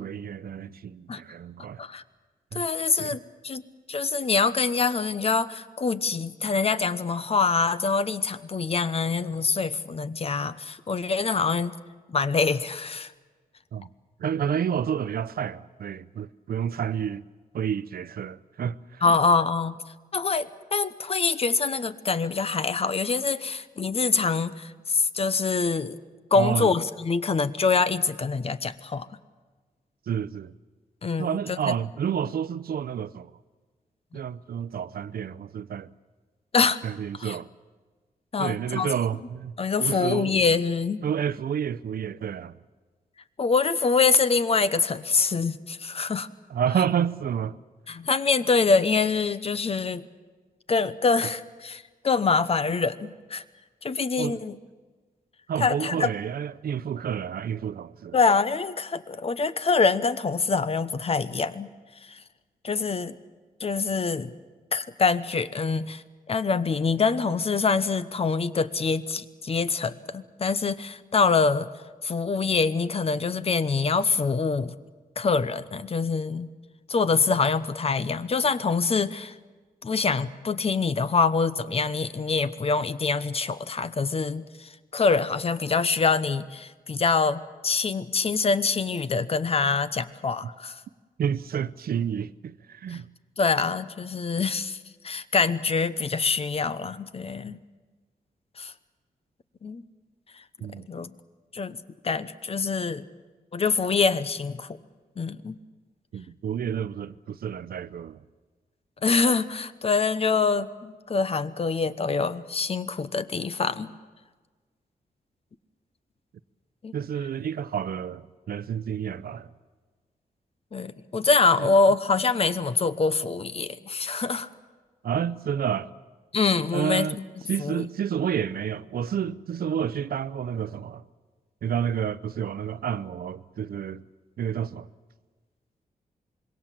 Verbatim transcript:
合一个在那听，很怪。对，就是就就是你要跟人家合作，你就要顾及他人家讲什么话啊，之后立场不一样啊，你要怎么说服人家啊？我觉得那好像蛮累的。哦，可可能因为我做的比较菜吧，所以不不用参与会议决策。哦哦哦，那会，但会议决策那个感觉比较还好，有些是你日常就是工作哦，上，你可能就要一直跟人家讲话。是是，对吧？嗯，就是 那哦，如果说是做那个什么，像说早餐店或是在餐厅做，对，那个早早餐，就哦，你说服务无时无业是不是？服哎服务业服务业，对啊，我觉得服务业是另外一个层次，啊是吗？他面对的应该是就是更更更麻烦的人，就毕我竟他很他他的崩溃，要应付客人啊，应付同事。对啊，因为客我觉得客人跟同事好像不太一样，就是就是客感觉嗯，要怎么比？你跟同事算是同一个阶级阶层的，但是到了服务业，你可能就是变你要服务客人了，就是做的事好像不太一样。就算同事不想不听你的话或者怎么样，你你也不用一定要去求他。可是客人好像比较需要你比较轻轻声轻语的跟他讲话。应声轻语。对啊，就是感觉比较需要啦，对，嗯，对，嗯，就就感觉就是，我觉得服务业很辛苦，嗯，嗯服务业这不是不是人在做的。对，那就各行各业都有辛苦的地方，就是一个好的人生经验吧。对，我这样，我好像没怎么做过服务业，啊，真的啊。嗯，我没做呃，过其服务业，实其实我也没有，我是就是我有去当过那个什么，你知道那个不是有那个按摩，就是那个叫什么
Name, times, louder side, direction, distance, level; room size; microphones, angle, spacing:
voice 1, 0.0-1.8 2.5-2.6 3.0-3.2 13.7-13.9 14.2-17.2 17.5-19.2 26.3-26.7 30.1-30.5 31.2-33.3 34.1-35.9 36.8-37.5 38.4-39.5 39.8-40.4 41.0-42.6 46.5-47.6 54.2-54.4 55.5-58.2 91.2-93.1 100.6-100.9 106.1-108.2 116.9-119.5 121.6-121.7 125.0-125.9 126.7-127.2 127.5-131.0 131.6-134.0 134.4-134.9, right 8 dB, 75° right, 0.7 m, -29 dB
voice 2, 2.5-3.6 3.9-11.7 12.1-13.1 19.0-19.8 20.1-26.0 26.3-29.1 31.0-31.7 36.5-36.8 37.2-37.4 38.3-38.9 39.6-41.0 43.4-46.3 47.9-50.1 50.7-53.4 53.8-54.6 55.6-56.1 58.1-61.7 62.1-62.2 62.6-63.2 63.6-64.3 64.7-71.7 72.0-74.7 75.2-76.5 76.9-79.3 79.8-90.8 92.9-93.0 93.4-94.8 95.0-97.6 98.6-98.7 99.6-99.8 100.9-101.1 101.5-103.0 103.5-104.8 105.2-105.6 109.0-114.0 116.8-116.9 120.7-124.5 126.3-127.2 127.6-127.9, left 4 dB, 40° left, 1.0 m, -25 dB
26.0 x 22.0 x 7.6 m
wide cardioid pair, 140°, 15 cm